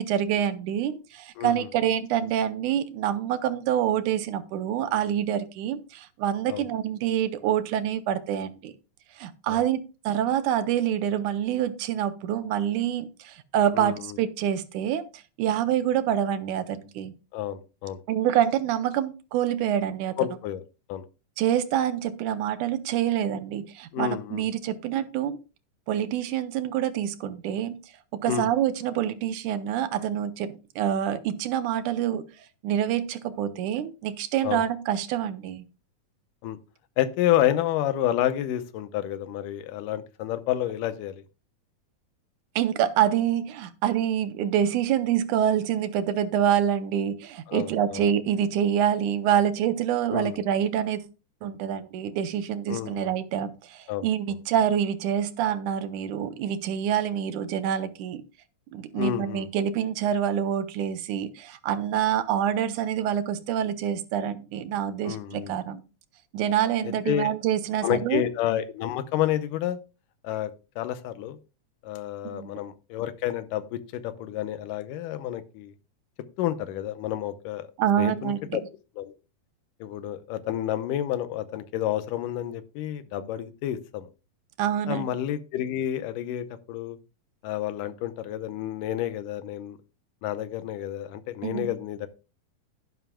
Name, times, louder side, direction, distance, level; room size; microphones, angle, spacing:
voice 1, 0.0-8.7 9.1-17.1 18.1-20.1 21.4-25.4 25.9-27.7 28.1-32.2 32.6-35.6 42.6-51.1 51.4-58.2 58.7-65.8 66.3-68.2 72.2-72.5 77.8-78.6 84.6-85.0 91.4-91.7, right 10 dB, 75° right, 2.1 m, -26 dB
voice 2, 1.4-1.7 6.5-6.6 9.5-9.6 13.7-14.2 17.3-18.0 20.2-20.6 20.9-21.0 23.9-24.4 28.3-28.5 34.4-34.6 36.4-36.6 37.0-41.2 47.5-48.0 50.1-50.4 52.7-53.1 53.9-54.1 58.9-59.5 65.0-65.5 67.1-67.3 67.8-69.8 70.2-71.4 71.8-75.7 76.4-77.7 78.0-78.6 79.0-79.1 79.8-84.1 84.9-87.0 87.4-89.8 90.2-92.1, left 12 dB, 85° left, 2.4 m, -29 dB
11.5 x 11.0 x 2.3 m
omnidirectional pair, 3.8 m